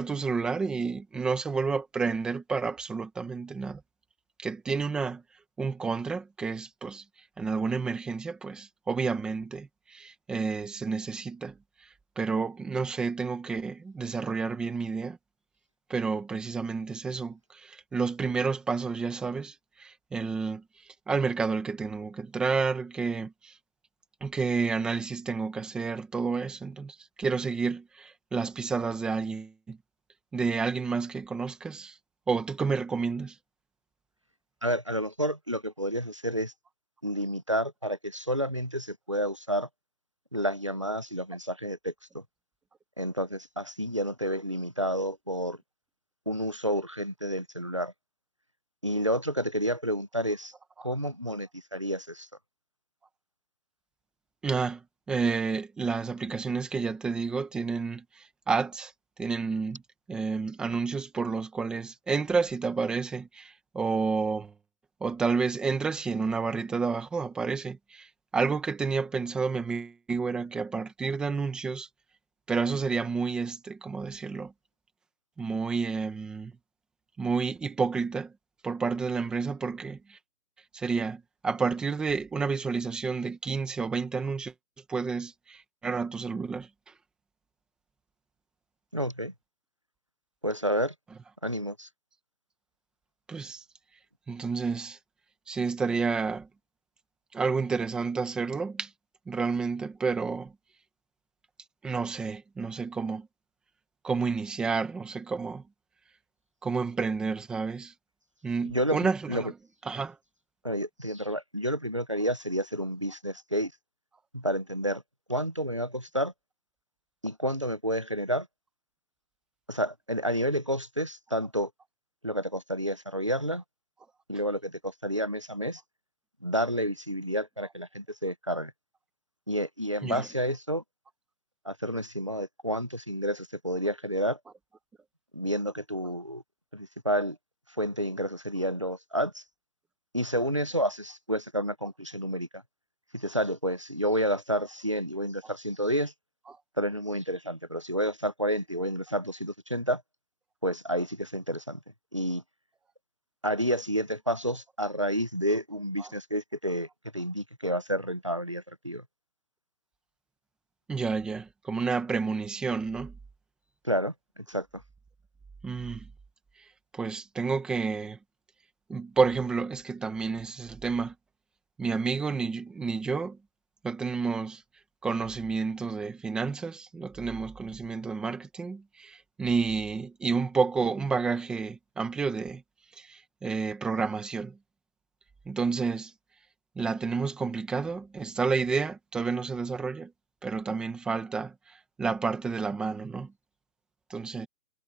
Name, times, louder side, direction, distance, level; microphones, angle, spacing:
voice 1, 0.0-3.8 4.4-5.2 5.6-7.0 7.4-11.6 12.2-15.2 15.9-20.6 21.1-23.5 24.2-29.8 30.3-31.9 32.3-33.3 54.4-58.9 59.2-59.8 60.1-64.5 65.0-68.1 68.3-71.9 72.5-74.5 75.4-76.5 77.2-78.3 78.6-80.2 80.7-84.5 84.9-86.7 93.3-93.6 94.3-95.0 95.5-96.5 97.3-98.9 99.3-100.5 101.8-103.3 104.0-105.6 106.6-107.9 108.4-109.5 109.9-110.2 130.0-130.3 156.0-156.1 160.9-163.1 165.6-166.1 166.9-168.2 168.9-171.1 171.8-173.4 173.8-174.6 175.0-182.6 183.0-184.6 185.5-186.1 186.8-190.1 190.4-193.3 194.1-194.5, right 4 dB, ahead, 0.8 m, -30 dB
voice 2, 34.6-36.5 37.0-39.7 40.3-42.2 43.0-45.6 46.3-47.9 48.8-50.5 50.8-52.3 88.9-89.3 90.4-90.9 91.4-91.9 108.7-109.4 110.6-113.7 114.3-115.0 115.3-116.3 117.2-118.5 119.7-121.7 122.2-123.6 124.3-125.8 126.4-128.7 129.5-130.8 131.7-134.4 135.3-136.4 136.7-137.4 137.8-139.4 140.1-142.6 143.1-146.1 146.8-150.0 150.6-151.8 152.1-152.4 153.4-156.9 157.1-159.0 163.8-164.7, equal, 25° right, 0.4 m, -30 dB
hypercardioid pair, 160°, 43 cm